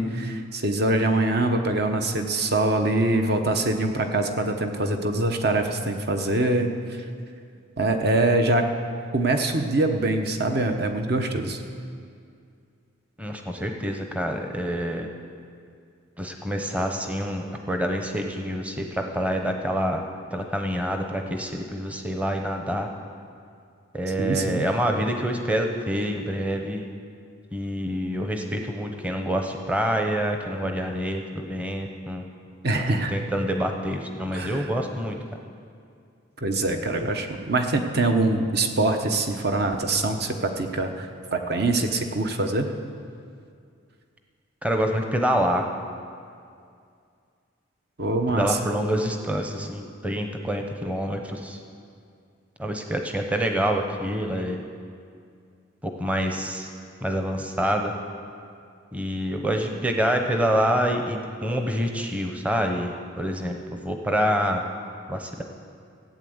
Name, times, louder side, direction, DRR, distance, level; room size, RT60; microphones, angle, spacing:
voice 1, 0.0-6.7 7.8-8.6 9.1-11.6 24.2-24.7 32.6-33.2 34.3-34.7 36.4-42.7 48.0-48.6, right 2 dB, 50° right, 5 dB, 1.0 m, -24 dB
voice 2, 13.2-15.1 16.2-20.0 20.3-22.9 23.9-26.8 27.5-32.2 32.8-32.9 33.1-35.2 44.6-45.7 48.4-51.6 52.6-54.6 55.8-56.7 57.0-57.9 58.9-61.2 61.4-64.6 65.1-65.4, equal, 5° right, 3 dB, 0.8 m, -26 dB
14.5 x 9.0 x 8.0 m, 2.3 s
head